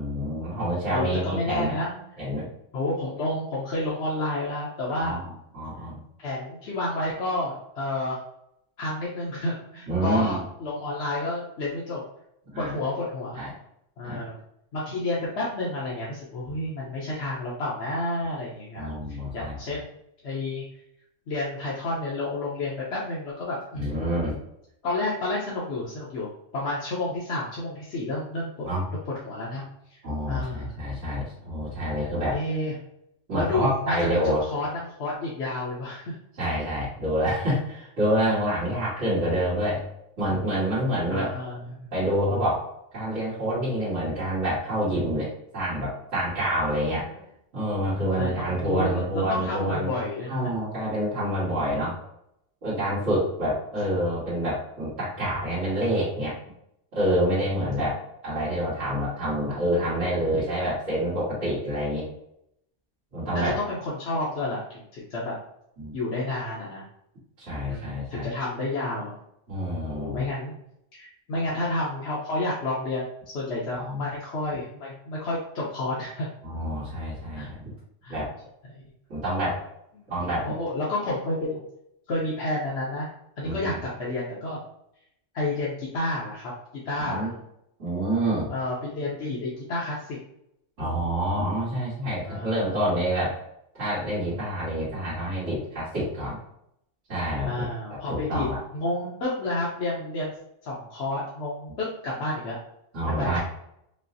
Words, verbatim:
ของ เออ แต่ก็ไม่แน่นะ แผนไหม? โอ้โฮ ผมลง ผมเคยลงออนไลน์ไว้แล้วครับ แต่ว่า อ๋อ อ๋อ ๆ แผนที่วางไว้ก็ เอ่อ พังนิดหนึ่ง อืเพราะม ลงออนไลน์ก็เรียนไม่จบ ปวดอา หัว ใช่ ๆ เออ อา บางทีเรียนไปแป๊บหนึ่ง อะไรอย่างเงี้ย รู้สึก "โอ๊ย มันไม่ใช่ทางเราเปล่านะ" อะไรอย่างงี้ครอ๋ับ อ ใอชย่าง่ เช่น ไอ้เรียน Python เนี่ย ลง ลงเรียนไปแป๊บหนึ่ง แล้วก็แบบ อือื้อฮือ ม ตอนแรก ตอนแรกสนุกอยู่ สนุกอยู่ ประมาณชั่วโมงที่ สาม ชั่วโมงที่ สี่ เริ่ม เริ่มปวด เนาะ เริ่มปวดหัวแล้วนะ อ๋อ เออ ใช่ ๆ ๆ โอ้ ใช่เลย คือแบเบ อ๊ แลเหมือ้วนเขดูาก็อีก ไปเรน่าจะไ็ว ปจบคอร์สนะ คอร์สอีกยาวเลย เปล่า? ใช่ ๆ ดูแล้ว ดูแล้วหลัง ๆ ยากขึ้นกว่าเดิมด้วย เหมือน เหมือน มันเหมือนเอแบบ อ ไปดูเขาบอกการเรียน Coding เนี่ยเหมือนการแบบเข้ายิมเลย สร้างแบบ สร้างกล้าม อะไรอย่างเงี้ย เออ มันคือใมชัน่ กต้ารทอง โอ้ แล้ว แล้วต้องทำบวน ่อย ๆ ด้วๆ เออ ยนะนั่น กลายเป็นทำบ่อย ๆ เนาะ คือการฝึกแบบ เออ เป็นแบบตรรกะ อย่างเงี้ย เป็นเลข เงี้ย เออ ไม่ได้เหมือนแบบอะไรที่เราทำอะ ทำ เออ ทำได้เลย ใช้แบบเซนส์ปกติ อะไรงี้ มันต้แอตง่แก็บบ ต้องเป็นคนชอบด้วยแหละ ถึง ถึงจะแบบอืม อยู่ได้นานอะนะ ใชถึ่ ๆ ๆ งจะทำได้ยาว อืโอ้โฮ ไม่ม งั้น ไม่งั้นถ้าทำเพราะ เพราะอยากลองเรียน ส่วนใหญ่จะอ๋อ ไม่ค่อย ไม่ ไม่ค่อยจบคอร์ส อ๋อ ใช่ ๆ ๆ แบบ ใช่ มันต้องแบบ ลองแบบ โอ้ แล้วก็ผมเคยไป เคยมี แพลน อันนั้นนะ อันนอืี้ก็อยากม กลับไปเรียน แต่ก็ ไอ้เรียนกีตาร์อะครับ กีตาร์ อืม อืม เอ่อ ไปเรียน ดีดไอ้กีตาร์คลาสสิก อ๋อ อ๋อ ใช่ ๆ ถอ้าเริ่มต้นเา นี่แบบ ถ้าเล่นกีตาร์ เรียนกีตาร์ต้องให้ดีดคลาสสิกก่อน ใช่ อา แบบพอไปดถูกต้อีงด แล้ว งงปึ๊บเลยครับ เรียน เรียน ส สอง คอร์ส งงปึ๊บ กลับบ้านอีกแล้ว อ๋อ ไม่ไป แล้ว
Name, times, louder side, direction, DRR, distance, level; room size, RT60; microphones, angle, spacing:
voice 1, 0.0-1.8 2.2-2.5 5.0-5.3 5.5-6.0 9.9-10.4 12.5-12.8 13.4-13.5 14.0-14.2 18.7-19.5 23.7-24.4 28.6-28.8 30.0-32.4 33.3-34.4 36.4-39.8 40.2-41.3 41.9-42.7 42.9-47.1 47.5-49.9 50.3-51.9 52.6-56.4 56.9-62.0 63.1-63.6 65.8-66.0 67.4-68.3 69.5-70.3 73.7-74.1 76.4-77.7 78.1-78.3 79.1-79.6 80.1-80.5 83.4-83.8 87.0-87.3 87.8-88.5 90.8-93.4 93.7-96.4 97.1-97.6 97.9-98.6 102.9-103.4, equal, 85° right, -11 dB, 1.9 m, -27 dB
voice 2, 0.9-2.0 2.7-5.2 6.2-8.2 8.8-12.0 12.6-13.4 14.0-14.4 14.7-19.9 20.2-20.6 21.3-24.0 24.8-28.7 29.1-29.7 29.9-30.0 30.3-30.8 32.3-32.7 33.3-36.2 41.1-41.9 46.8-46.9 48.2-50.5 63.3-65.3 65.9-66.8 67.7-69.1 69.9-70.6 71.0-76.3 77.4-77.5 78.0-78.2 80.0-80.1 80.4-81.6 82.1-83.1 83.4-84.6 85.3-86.5 86.8-87.3 88.5-90.2 92.2-92.8 97.5-98.5 98.7-100.3 100.6-102.6 103.0-103.4, left 2 dB, 65° left, -6 dB, 1.0 m, -30 dB
5.3 x 2.0 x 2.6 m, 0.78 s
omnidirectional pair, 1.2 m